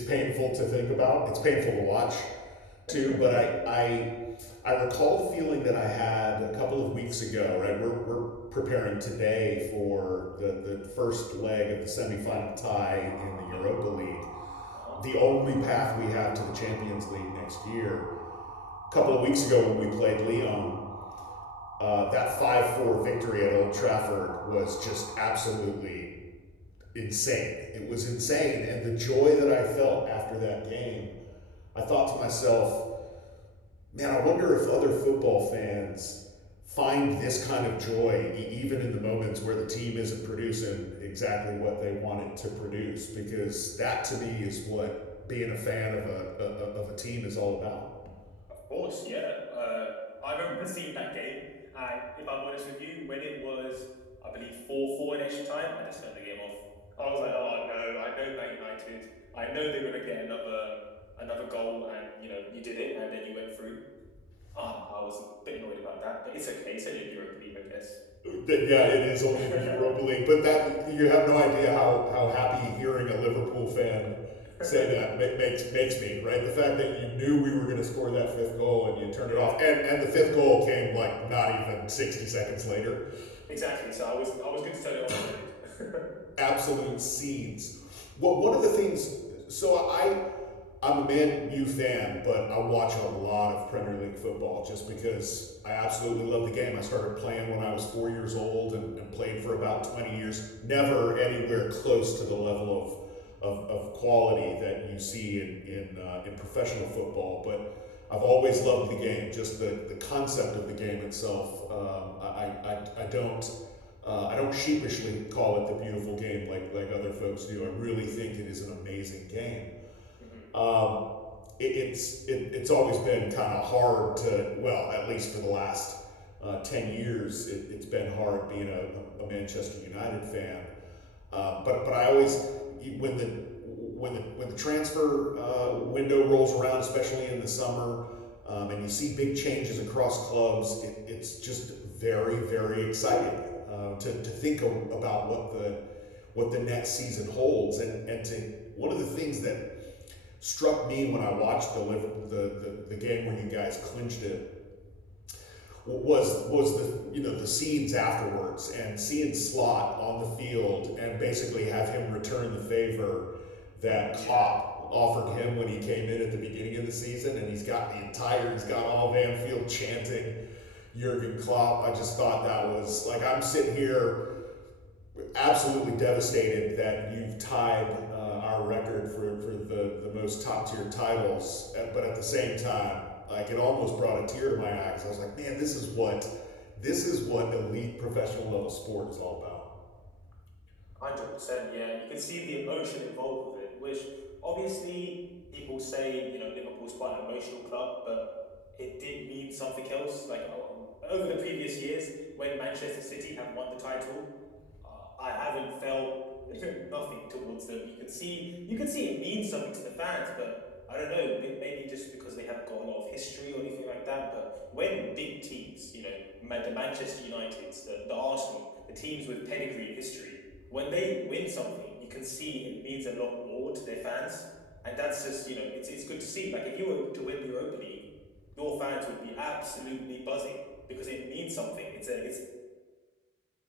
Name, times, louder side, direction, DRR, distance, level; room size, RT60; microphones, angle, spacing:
voice 1, 0.0-2.4 2.9-4.1 4.4-8.3 8.5-18.1 18.9-20.8 21.3-21.4 21.8-26.1 26.9-31.1 31.7-32.8 33.9-36.2 36.7-44.9 45.2-47.8 68.2-74.2 74.6-83.4 85.1-85.3 86.4-90.4 90.8-113.5 114.0-119.7 120.5-121.0 121.6-125.9 126.4-131.0 131.3-133.4 133.6-138.1 138.4-145.8 146.3-148.5 148.8-149.9 150.4-154.4 155.3-164.5 164.8-174.4 175.1-189.6, left 2 dB, 85° left, -1 dB, 0.7 m, -29 dB
sound 1, 13.1-25.4, right 3 dB, 45° right, 0.3 m, -42 dB
voice 2, 48.7-49.9 50.2-51.4 51.7-53.9 54.2-56.5 57.0-59.1 59.3-60.8 61.2-63.8 64.5-68.0 69.3-69.9 74.6-74.8 79.2-79.6 83.5-86.1 99.5-99.8 120.2-120.5 163.9-164.5 191.0-195.1 195.5-198.2 198.8-202.1 202.4-204.3 204.8-206.1 206.4-210.6 210.9-218.6 219.0-220.3 220.7-224.4 224.8-228.0 228.6-230.6 230.9-232.4, left 1 dB, 15° left, -4 dB, 0.6 m, -36 dB
4.2 x 3.4 x 2.4 m, 1.4 s
head